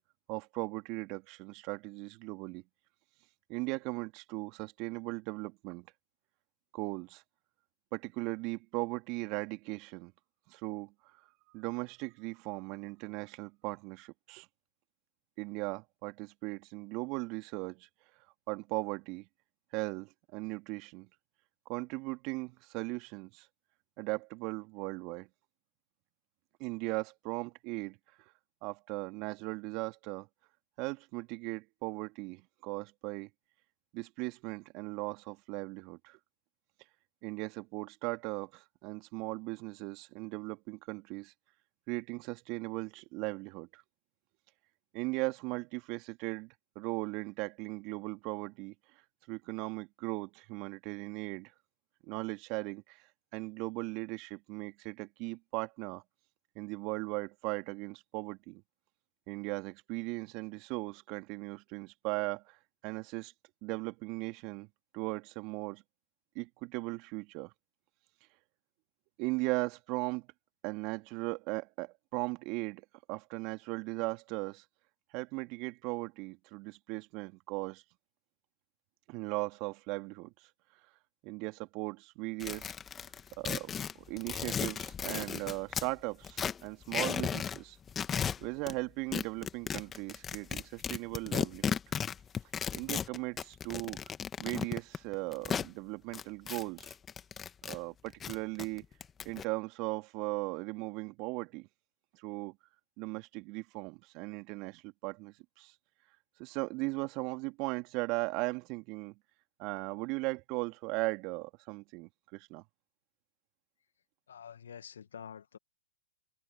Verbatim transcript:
of poverty reduction strategies globally. India commits to sustainable development goals, particularly poverty eradication, through domestic reform and international partnerships. India participates in global research on poverty, health, and nutrition, contributing solutions adaptable worldwide. India's prompt aid after natural disaster helps mitigate poverty caused by displacement and loss of livelihood. India supports startups and small businesses in developing countries, creating sustainable ch- livelihood. India's multifaceted role in tackling global poverty through economic growth, humanitarian aid, knowledge sharing, and global leadership makes it a key partner in the worldwide fight against poverty. India's experience and resource continues to inspire and assist developing nations towards a more equitable future. India's prompt and natural uh, uh, prompt aid after natural disasters help mitigate poverty through displacement caused and loss of livelihoods. India supports various uh, initiatives and uh, startups and small businesses which are helping developing countries creating sustainable livelihood. India commits to various uh, developmental goals, uh, particularly in terms of uh, removing poverty through domestic reforms and international partnerships. So, so these were some of the points that I, I am thinking. Uh, would you like to also add uh, something, Krishna? Uh, yes, Siddharth.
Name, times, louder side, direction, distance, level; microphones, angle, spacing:
voice 1, 0.3-2.6 3.5-5.9 6.7-7.2 7.9-10.1 10.5-10.9 11.5-14.5 15.4-17.9 18.5-19.3 19.7-21.1 21.7-23.5 24.0-25.3 26.6-28.0 28.6-30.3 30.8-33.3 33.9-36.2 37.2-41.3 41.9-43.8 44.9-48.7 49.3-51.5 52.0-53.0 53.3-56.0 56.6-58.6 59.3-62.6 62.8-63.3 63.6-64.7 64.9-65.8 66.3-67.5 69.2-70.3 70.6-74.6 75.1-77.8 79.1-80.3 81.2-82.7 83.4-83.7 84.1-87.8 88.4-91.8 92.7-94.0 94.4-96.9 97.6-98.8 99.2-101.7 102.2-102.6 103.0-105.7 106.4-109.1 109.6-112.6, right 26 dB, 40° right, 2.5 m, -38 dB
sound 1, 82.4-85.9 86.2-87.6 87.9-88.7 89.1-95.7 96.1-97.8 98.1-99.4, left 7 dB, 20° left, 1.4 m, -35 dB
voice 2, 114.3-115.6, left 8 dB, 75° left, 1.5 m, -47 dB
hypercardioid pair, 115°, 0 cm